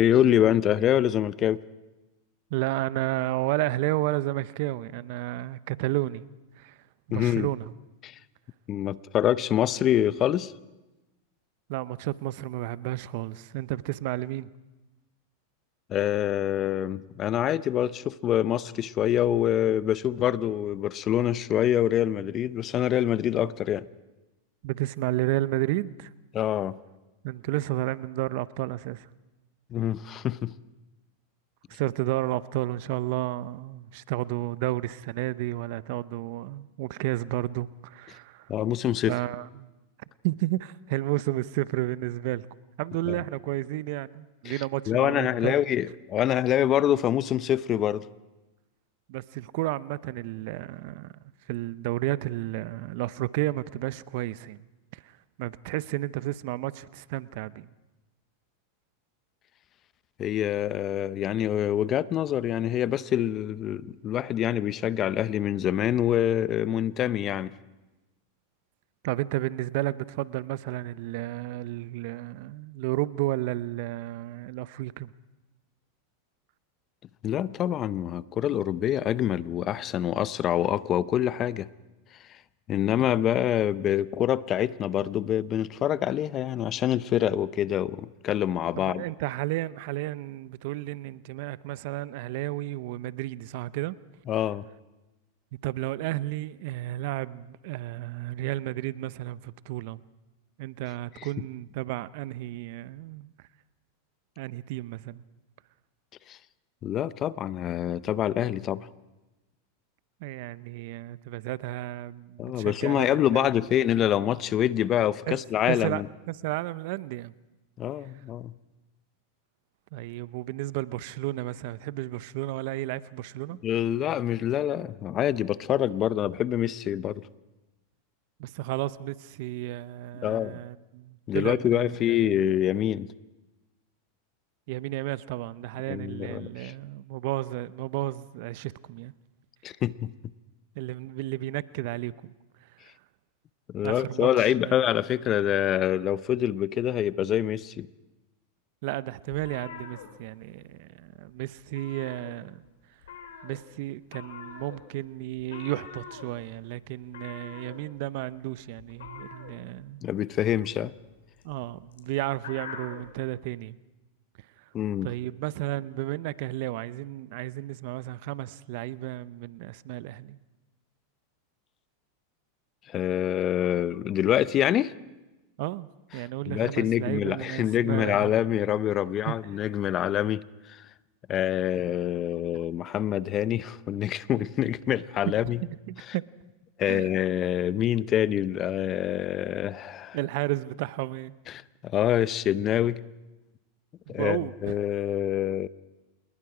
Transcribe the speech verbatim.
يقول لي بقى انت اهلاوي ولا زملكاوي؟ لا، انا ولا اهلاوي ولا زملكاوي، انا كتالوني. مهم. برشلونة. ما بتتفرجش مصري خالص؟ لا، ماتشات مصر ما بحبهاش خالص. انت بتسمع لمين؟ آه انا عادي بشوف مصري شويه وبشوف برضو برشلونه شويه وريال مدريد، بس انا ريال مدريد اكتر يعني. بتسمع لريال مدريد؟ اه. انتوا لسه طالعين من دوري الابطال اساسا. مم. خسرت دوري الابطال وان شاء الله مش تاخدوا دوري السنة دي ولا تاخدوا والكاس برضو. اه، موسم ف صفر. الموسم الصفر بالنسبة لكم. الحمد لله آه. احنا كويسين، يعني لينا ماتش لو انا النهارده. اهلاوي وانا اهلاوي برضو فموسم صفر برضو. بس الكرة عامة ال- في الدوريات ال- الأفريقية ما بتبقاش كويس يعني. ما بتحس إن أنت بتسمع ماتش بتستمتع بيه. هي آه، يعني وجهات نظر، يعني هي بس ال... الواحد يعني بيشجع الاهلي من زمان ومنتمي يعني. طب أنت بالنسبة لك بتفضل مثلا ال ال الأوروبي ولا ال- الأفريقي؟ لا طبعا الكرة الأوروبية أجمل وأحسن وأسرع وأقوى وكل حاجة. إنما بقى بالكرة بتاعتنا برضو ب- بنتفرج عليها يعني عشان الفرق وكده ونتكلم مع طب بعض. أنت حاليا حاليا بتقول لي إن انتمائك مثلا أهلاوي ومدريدي، صح كده؟ اه. طب لو الأهلي آه، لعب آه، ريال مدريد مثلا في بطولة، أنت هتكون تبع أنهي آه، أنهي تيم مثلا؟ لا طبعا، آه، تبع الأهلي طبعا. يعني تبقى ساعتها اه، بس بتشجع هما هيقابلوا بعض الأهلي. فين إلا لو ماتش ودي بقى وفي كأس كأس كأس العالم. الع- كأس العالم للأندية. اه اه. طيب وبالنسبة لبرشلونة مثلا، ما بتحبش برشلونة ولا أي لعيب في برشلونة؟ لا مش لا لا عادي بتفرج برضه، أنا بحب ميسي برضه. بس خلاص ميسي اه. آه، طلع دلوقتي بقى في من يمين. يمين يامال. طبعا ده حاليا اللي اللي مبوظ مبوظ عيشتكم يعني. اللي اللي بينكد عليكم لا آخر بس هو ماتش. لعيب قوي على فكرة، ده لو فضل بكده هيبقى زي ميسي. لا، ده احتمال يعدي ميسي يعني. ميسي آه، ميسي كان ممكن ي- يحبط شوية، لكن آه، يمين ده ما عندوش يعني ال- ما بيتفهمش ها؟ اه بيعرفوا يعملوا ريمونتادا تاني. امم. طيب مثلا بما انك اهلاوي، عايزين عايزين نسمع مثلا خمس لعيبة من اسماء الاهلي. آه دلوقتي يعني. اه يعني قول لي دلوقتي خمس النجم لعيبة الع- من النجم اسماء الاهلي. العالمي رامي ربيعة، النجم العالمي آه محمد هاني والنجم والنجم العالمي آه مين تاني؟ اه, الحارس بتاعهم ايه؟ آه الشناوي. آه برعوب. آه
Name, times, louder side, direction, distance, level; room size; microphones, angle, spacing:
voice 1, 0.0-1.6 7.1-7.5 8.0-8.2 8.7-10.5 15.9-23.9 26.3-26.8 29.7-30.5 38.5-39.2 43.1-43.2 44.4-44.6 44.9-48.1 60.2-67.5 77.2-81.7 82.7-89.0 94.3-94.6 101.2-101.3 106.3-106.4 106.8-108.9 112.4-116.1 117.8-118.5 123.6-127.2 130.2-130.6 131.3-133.1 135.9-136.7 139.6-140.1 143.7-147.9 160.0-160.9 164.7-165.1 172.9-174.9 176.5-180.8 181.3-185.6 186.8-190.2 191.5-193.0 194.1-195.7, left 11 dB, 35° left, 0.6 m, -26 dB
voice 2, 2.5-6.2 6.6-6.8 7.1-7.7 11.7-14.5 24.6-26.1 27.2-29.1 31.7-38.5 39.1-39.7 40.2-42.4 42.8-45.6 49.1-51.1 51.5-54.6 54.9-55.1 55.4-57.7 69.0-75.1 88.8-94.0 95.6-100.0 100.6-103.3 104.4-105.2 110.2-113.5 115.3-115.4 115.7-116.0 116.3-117.3 119.9-123.6 128.4-132.4 134.7-139.1 140.8-142.3 143.8-144.3 144.6-144.8 148.8-152.6 153.4-160.0 161.4-163.7 165.0-170.4 175.6-178.3 179.3-179.4 185.4-186.2 186.8-187.1 190.1-191.3 194.1-194.7, right 17 dB, 60° right, 0.6 m, -32 dB
sound 1, 149.3-150.8 151.0-151.3 151.6-152.7 153.0-163.1, left 6 dB, 90° left, 3.5 m, -44 dB
27.0 x 21.0 x 4.9 m
hypercardioid pair, 125°, 0 cm